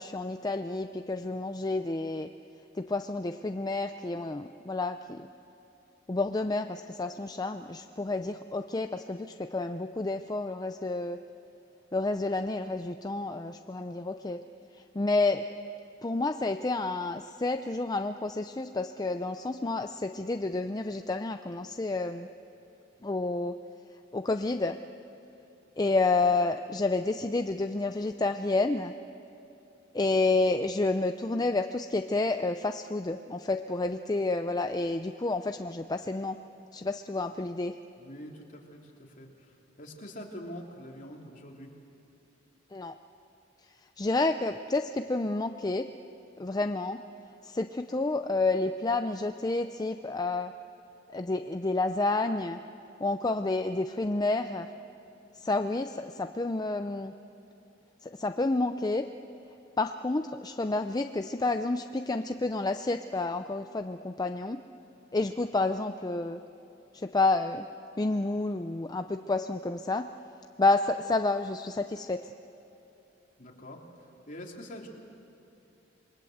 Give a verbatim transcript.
je suis en Italie, puis que je veux manger des, des poissons, des fruits de mer qui ont, voilà, qui, au bord de mer parce que ça a son charme, je pourrais dire ok, parce que vu que je fais quand même beaucoup d'efforts le reste de, le reste de l'année et le reste du temps, euh, je pourrais me dire ok. Mais pour moi, ça a été un, c'est toujours un long processus parce que dans le sens, moi, cette idée de devenir végétarien a commencé euh, au, au Covid. Et euh, j'avais décidé de devenir végétarienne et je me tournais vers tout ce qui était euh, fast-food en fait pour éviter euh, voilà, et du coup en fait je mangeais pas sainement. Je sais pas si tu vois un peu l'idée. Oui, tout à fait, tout à fait. Est-ce que ça te manque la viande aujourd'hui? Non. Je dirais que peut-être ce qui peut me manquer vraiment, c'est plutôt euh, les plats mijotés type euh, des, des lasagnes ou encore des, des fruits de mer. Ça oui, ça, ça peut me, ça, ça peut me manquer. Par contre, je remarque vite que si par exemple je pique un petit peu dans l'assiette, bah, encore une fois de mon compagnon, et je goûte par exemple, euh, je sais pas, euh, une moule ou un peu de poisson comme ça, bah ça, ça va, je suis satisfaite. D'accord. Et est-ce que ça,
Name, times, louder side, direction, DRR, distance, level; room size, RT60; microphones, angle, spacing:
voice 1, 0.0-2.3 2.7-5.3 6.1-11.2 11.9-14.4 14.7-15.4 16.0-22.3 23.0-23.6 24.1-24.8 25.8-28.9 29.9-36.4 36.7-37.8 42.7-42.9 44.0-45.9 46.4-47.0 47.4-50.5 51.1-52.6 53.0-54.7 55.3-57.1 58.0-59.1 59.8-64.6 65.1-66.4 66.9-67.7 68.0-70.1 70.6-72.3, left 2 dB, 20° left, 7 dB, 0.5 m, -29 dB
voice 2, 38.0-41.7 73.4-74.9, equal, 45° left, 0 dB, 3.2 m, -45 dB
28.0 x 22.0 x 7.9 m, 2.9 s
head